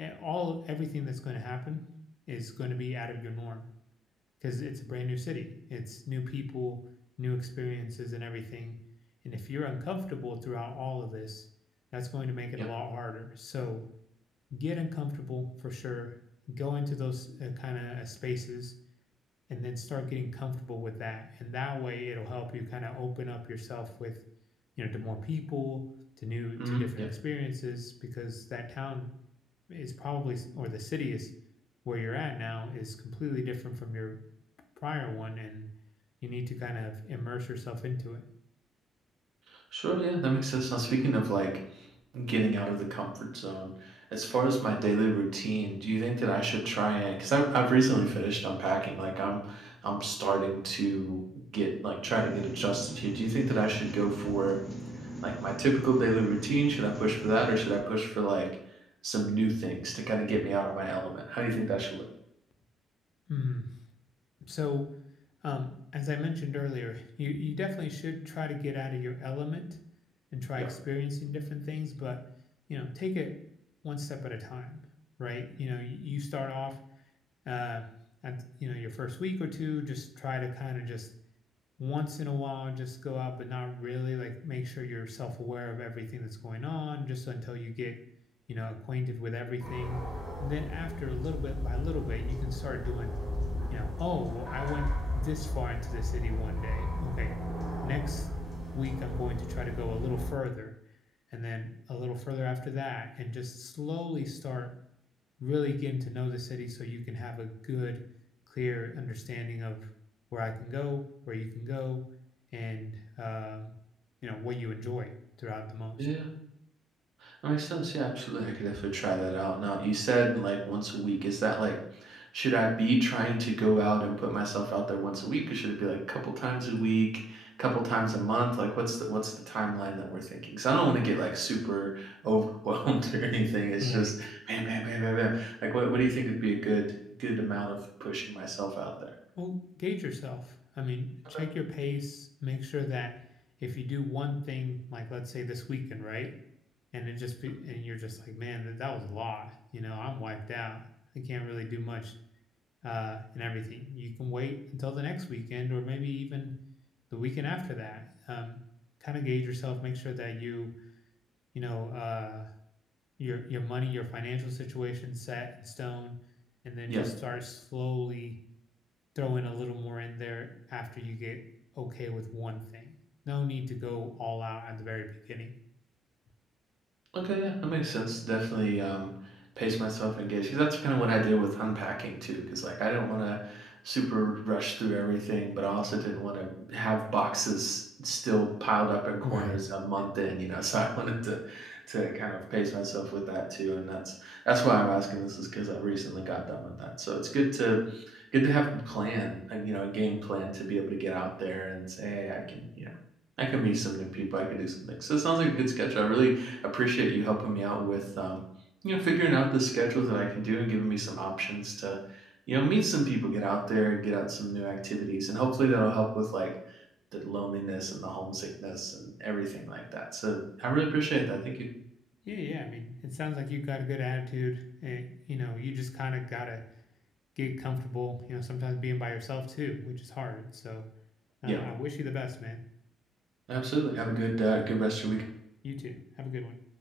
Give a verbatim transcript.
And all everything that's going to happen is going to be out of your norm because it's a brand new city. It's new people, new experiences, and everything. And if you're uncomfortable throughout all of this, that's going to make it yep. a lot harder. So get uncomfortable for sure. Go into those uh, kind of spaces and then start getting comfortable with that. And that way it'll help you kind of open up yourself with, you know, to more people, to new, mm-hmm. to different yep. experiences, because that town is probably, or the city is where you're at now is completely different from your prior one. And you need to kind of immerse yourself into it. Sure, yeah, that makes sense. Now, speaking of like getting out of the comfort zone, as far as my daily routine, do you think that I should try and, because I've, I've recently finished unpacking, like I'm I'm starting to get like try to get adjusted here. Do you think that I should go for like my typical daily routine? Should I push for that, or should I push for like some new things to kind of get me out of my element? How do you think that should look? Hmm. So, um, as I mentioned earlier, you, you definitely should try to get out of your element and try Yeah. experiencing different things, but, you know, take it one step at a time, right? You know, you, you start off uh, at, you know, your first week or two, just try to kind of just once in a while, just go out, but not really, like make sure you're self-aware of everything that's going on, just until you get, you know, acquainted with everything. And then after a little bit by little bit, you can start doing, you know, oh, well, I went this far into the city one day. Okay, next week I'm going to try to go a little further, and then a little further after that, and just slowly start really getting to know the city so you can have a good, clear understanding of where I can go, where you can go, and uh, you know, what you enjoy throughout the most. Yeah. That makes sense. Yeah, absolutely. I could definitely try that out. Now, you said like once a week. Is that like, should I be trying to go out and put myself out there once a week, or should it be like a couple times a week, couple times a month? Like, what's the what's the timeline that we're thinking? Because I don't want to get like super overwhelmed or anything. It's Yeah. just bam, bam, bam, bam, bam. Like, what what do you think would be a good good amount of pushing myself out there? Well, gauge yourself. I mean, Okay. check your pace. Make sure that if you do one thing, like let's say this weekend, right? And it just be, and you're just like, man, that, that was a lot. You know, I'm wiped out. I can't really do much uh, and everything. You can wait until the next weekend, or maybe even the weekend after that. Um, kind of gauge yourself. Make sure that you, you know, uh, your your money, your financial situation set in stone, and then Yeah. just start slowly throwing a little more in there after you get okay with one thing. No need to go all out at the very beginning. Okay, yeah, that makes sense. Definitely um, pace myself engaged, because that's kind of what I did with unpacking too. Because like I didn't want to super rush through everything, but I also didn't want to have boxes still piled up in Right. corners a month in. You know, so I wanted to to kind of pace myself with that too, and that's that's why I'm asking this, is because I recently got done with that. So it's good to good to have a plan, and you know, a game plan to be able to get out there and say, hey, I can, you know, I can meet some new people. I can do some things. So it sounds like a good sketch. I really appreciate you helping me out with, um, you know, figuring out the schedule that I can do and giving me some options to, you know, meet some people, get out there, get out some new activities, and hopefully that'll help with like the loneliness and the homesickness and everything like that. So I really appreciate that. Thank you. Yeah, yeah. I mean, it sounds like you've got a good attitude, and you know, you just kind of gotta get comfortable. You know, sometimes being by yourself too, which is hard. So uh, Yeah, I wish you the best, man. absolutely. Have a good, uh, good rest of your week. You too. Have a good one.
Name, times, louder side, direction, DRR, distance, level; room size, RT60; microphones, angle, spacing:
voice 1, 0.0-1.9 2.3-3.7 4.4-6.8 7.2-8.8 9.2-11.5 11.9-13.8 14.5-16.1 16.5-18.7 19.5-24.2 24.8-25.9 26.2-29.1 29.7-31.3 31.9-34.2 34.8-35.7 36.2-38.2 63.3-63.8 64.5-64.9 65.4-69.7 70.3-72.2 72.7-73.3 73.8-74.8 75.2-76.8 77.5-77.9 78.2-81.1 81.8-88.0 88.5-90.0 90.4-93.1 93.7-97.3 97.8-98.3 98.7-100.7 101.3-104.7 105.4-108.0 108.5-109.9 110.3-112.1 112.5-113.7 114.2-116.1 133.8-134.3 139.4-143.2 143.6-146.3 146.9-150.8 151.1-152.1 152.8-156.6 157.1-158.6 159.0-160.7 161.5-162.5 163.2-166.2 166.6-168.4 169.2-171.4 171.7-172.9 173.3-175.5 189.2-189.6 222.2-226.6 227.4-230.9 231.4-232.6 235.6-236.5, left 4 dB, 65° left, 7 dB, 0.3 m, -36 dB
voice 2, 26.6-27.1 39.5-41.8 42.1-54.6 55.2-58.5 59.0-62.1 70.6-70.7 116.0-116.3 117.2-136.9 137.2-139.1 141.3-141.4 166.9-167.0 177.1-179.1 179.6-202.9 203.4-208.4 208.8-212.2 212.5-216.8 217.1-221.6 231.4-231.6 233.5-235.2, right 3 dB, 75° right, 2 dB, 0.5 m, -30 dB
sound 1, 52.0-57.8, right 1 dB, 10° left, 0.5 m, -41 dB
sound 2, 89.6-100.3, left 1 dB, 15° right, 1.2 m, -34 dB
2.4 x 2.2 x 2.3 m, 0.76 s
cardioid pair, 90°, 0 cm